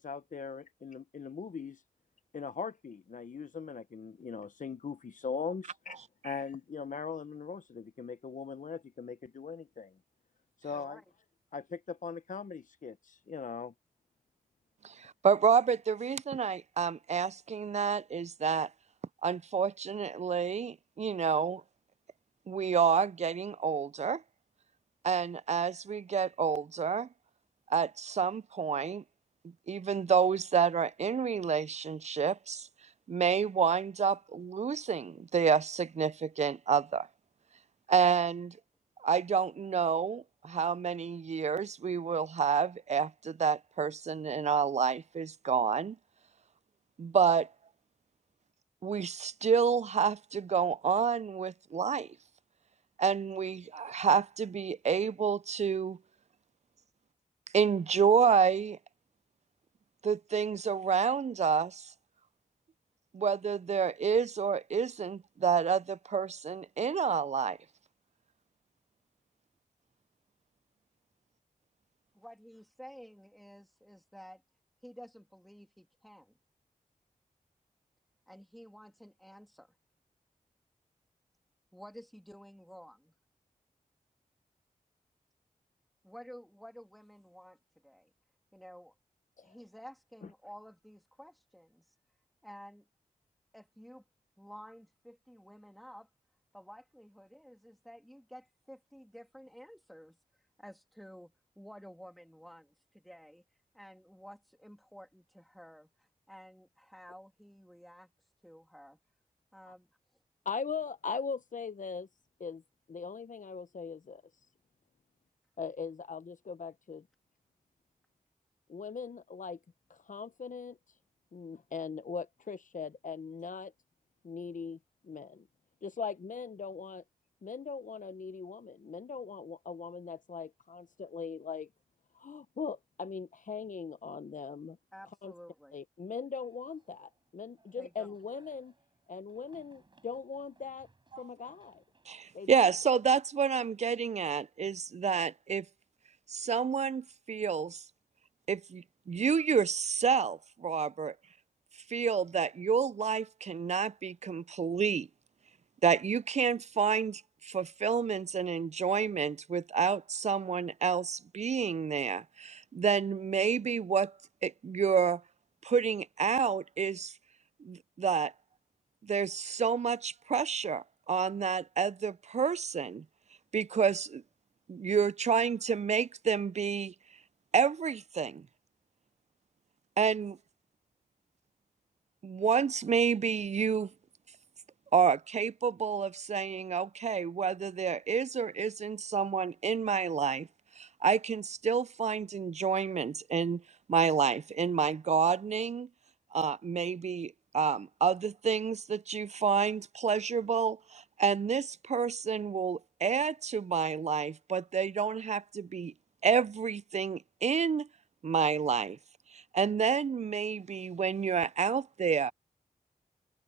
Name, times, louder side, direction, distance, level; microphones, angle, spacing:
voice 1, 0.0-1.8 2.3-6.0 6.2-10.0 10.6-11.0 11.5-13.7 89.4-89.6 90.2-90.3 110.4-112.1 112.4-112.6 112.9-114.2 115.6-117.1 118.7-119.6 119.9-120.8 121.3-123.7 124.2-124.8 125.0-125.5 125.8-127.0 127.4-131.7 132.1-134.8 135.2-135.3 135.7-138.7 139.1-140.9 141.2-141.8 142.3-142.7, left 5 dB, 65° left, 1.0 m, -40 dB
voice 2, 14.8-18.7 19.2-21.6 22.5-24.2 25.0-27.1 27.7-29.0 29.7-32.7 33.1-37.1 37.9-38.6 39.0-46.0 47.0-47.5 48.8-52.1 53.0-56.0 57.5-58.8 60.0-61.9 63.1-67.6 142.1-145.6 146.3-147.8 148.5-151.1 151.9-155.1 155.8-164.1 164.4-165.2 165.6-167.1 167.6-168.3 169.0-173.0 173.5-174.2 174.7-176.9 177.5-178.4 180.0-180.4 182.2-183.9 184.9-190.5 190.8-193.6 193.9-195.9 196.3-205.9 206.2-207.9 208.2-209.0 209.3-212.3, right 6 dB, 50° right, 0.4 m, -29 dB
voice 3, 72.1-74.4 74.8-76.3 78.3-79.8 81.7-83.1 86.0-88.1 88.5-88.9 89.4-92.0 92.4-92.8 93.5-94.0 94.4-96.1 96.5-103.4 103.7-109.0 109.5-109.9 134.9-135.8 137.8-138.1, equal, ahead, 2.7 m, -52 dB
sound 1, 136.4-143.5, right 3 dB, 35° right, 4.7 m, -68 dB
wide cardioid pair, 110°, 14 cm